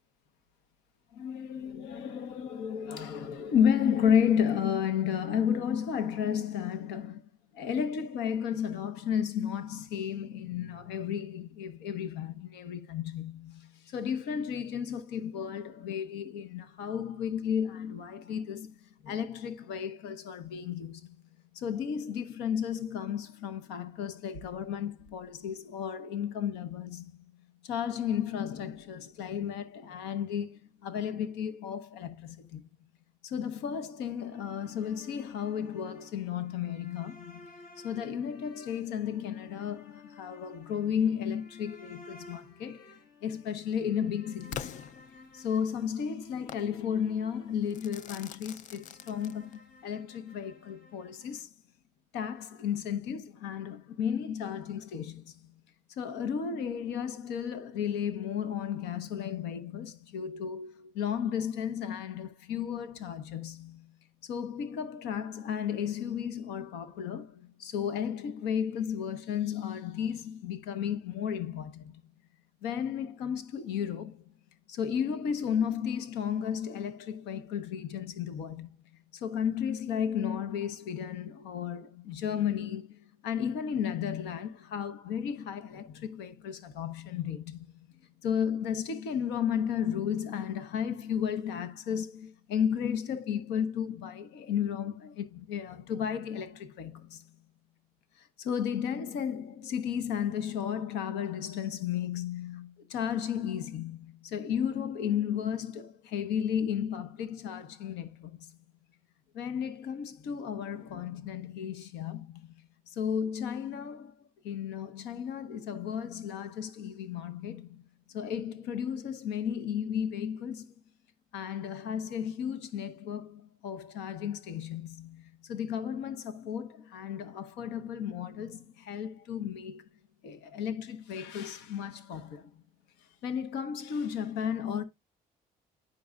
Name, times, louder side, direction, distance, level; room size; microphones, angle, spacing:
voice 1, 1.1-7.2 7.5-18.7 19.0-21.2 21.5-27.3 27.6-32.6 33.2-37.5 37.8-42.9 43.2-44.8 45.3-51.5 52.1-55.2 56.0-63.9 64.2-72.0 72.6-74.2 74.7-78.7 79.2-83.0 83.2-87.6 88.2-97.2 98.4-108.5 109.3-112.4 113.0-114.1 114.4-117.8 118.1-120.7 121.3-129.8 130.2-132.5 133.2-134.8, left 8 dB, 90° left, 0.9 m, -33 dB
sound 1, 34.3-51.4, left 3 dB, 70° left, 1.6 m, -55 dB
Crackle / Fireworks, 44.5-45.7 46.5-46.7 47.7-49.7, left 8 dB, 50° left, 0.4 m, -43 dB
9.2 x 5.4 x 2.4 m
cardioid pair, 110°, 17 cm